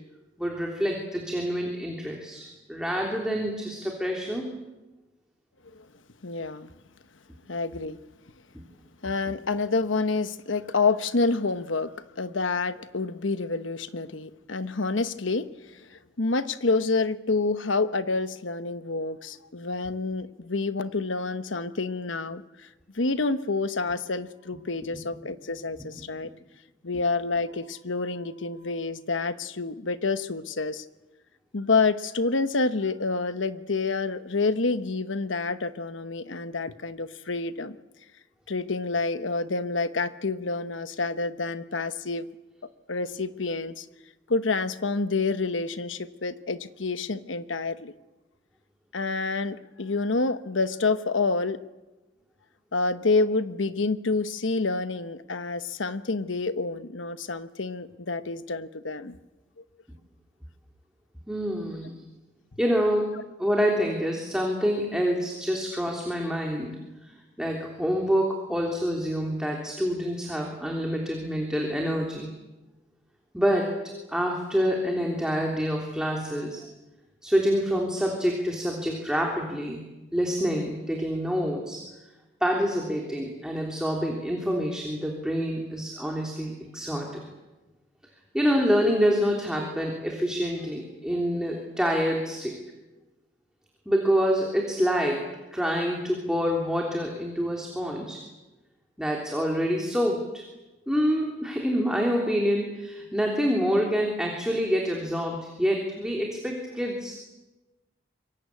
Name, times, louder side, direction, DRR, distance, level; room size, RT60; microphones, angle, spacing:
voice 1, 0.4-4.5 61.3-62.0 62.6-66.8 67.0-72.3 73.3-73.7 74.1-76.6 77.2-79.8 80.1-81.8 82.4-87.3 88.3-92.6 93.8-95.2 95.5-98.2 99.0-100.4 100.9-107.2, equal, 5° right, -1 dB, 3.3 m, -27 dB
voice 2, 6.2-6.7 7.5-8.0 9.0-15.5 15.7-15.9 16.2-22.4 22.9-26.3 26.8-30.8 31.5-37.7 38.5-42.3 42.9-43.9 44.3-47.9 48.9-51.6 52.7-59.2, left 3 dB, 85° left, 12 dB, 1.1 m, -28 dB
26.0 x 23.0 x 8.5 m, 1.1 s
head